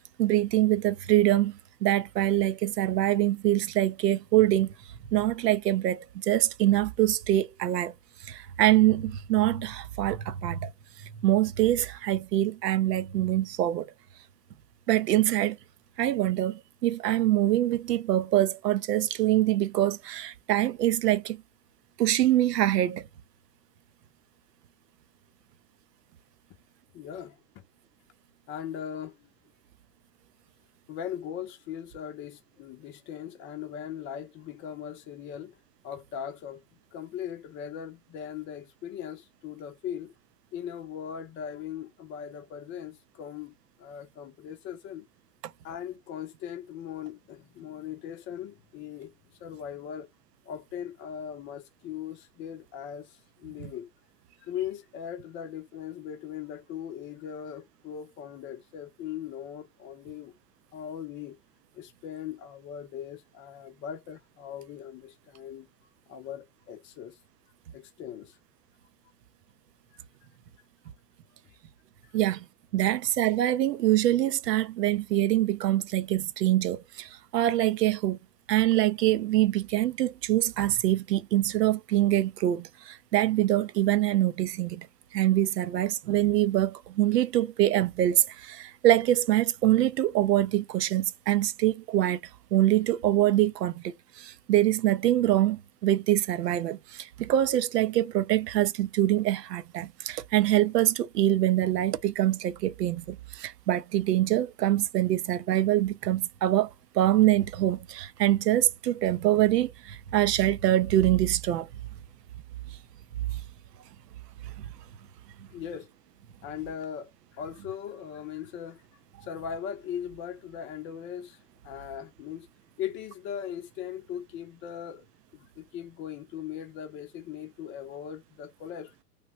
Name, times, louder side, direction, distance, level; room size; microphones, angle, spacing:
voice 1, 0.2-4.7 5.1-7.9 8.3-10.7 11.2-13.9 14.9-15.6 16.0-21.4 22.0-23.0 53.6-53.7 72.1-72.4 72.7-78.2 78.5-84.9 85.1-92.2 92.5-106.7 106.9-111.7, right 14 dB, 80° right, 0.7 m, -24 dB
voice 2, 26.9-27.4 28.5-29.2 30.9-35.5 35.8-36.6 36.9-40.1 40.5-45.1 45.6-49.1 49.4-50.1 50.5-53.9 54.4-60.3 60.7-61.4 61.7-65.7 66.1-67.2 67.7-68.4 69.9-70.0 72.0-72.2 115.5-115.9 116.4-118.8 119.2-121.4 121.6-122.5 122.8-125.0 125.3-128.9, left 9 dB, 25° left, 0.6 m, -39 dB
3.0 x 2.2 x 3.0 m
hypercardioid pair, 105°, 48 cm